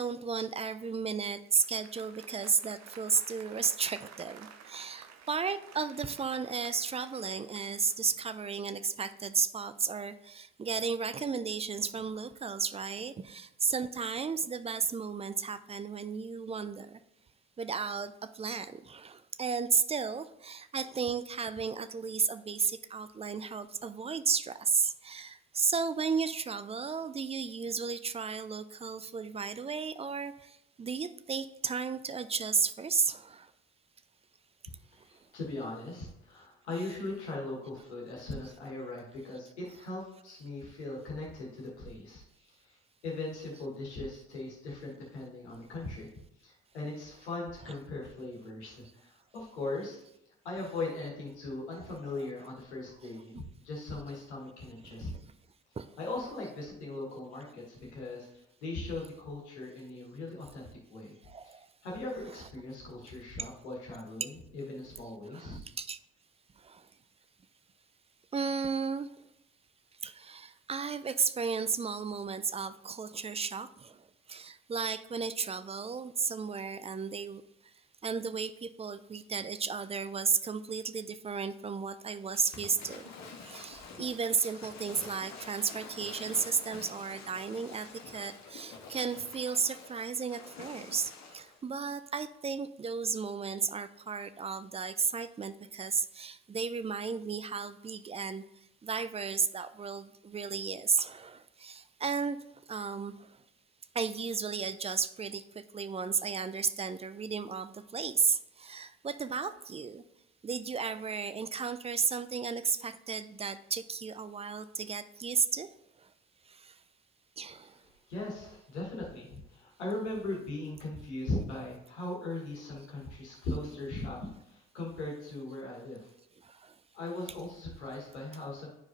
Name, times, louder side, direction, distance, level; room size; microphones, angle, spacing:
voice 1, 0.0-17.0 17.6-33.5 35.0-35.1 36.7-36.9 37.8-37.9 38.4-38.5 39.6-39.8 43.4-43.7 47.6-47.8 50.5-50.7 51.7-52.3 53.0-53.4 54.8-55.3 55.8-56.5 61.2-61.7 62.1-62.5 63.4-63.5 65.0-66.0 66.6-66.9 68.3-69.1 70.0-77.4 78.0-83.1 83.4-98.4 98.8-102.4 102.7-103.4 103.9-110.0 110.4-115.7 116.0-116.1 116.5-116.8 117.4-117.8 123.5-123.8 125.2-125.3 126.4-126.8 127.3-127.4 127.9-128.0, right 5 dB, 20° right, 0.4 m, -34 dB
Applause, 1.4-8.4, right 8 dB, 55° right, 0.7 m, -54 dB
voice 2, 34.9-46.1 46.4-50.0 50.4-55.1 56.0-61.2 61.4-65.6 117.5-117.7 118.1-124.2 124.4-126.1 126.9-128.7, left 2 dB, 90° left, 1.3 m, -39 dB
Waves surf / Splash splatter, 82.3-91.6, left 4 dB, 55° left, 1.2 m, -48 dB
10.0 x 4.8 x 2.5 m
hypercardioid pair, 45°, 33 cm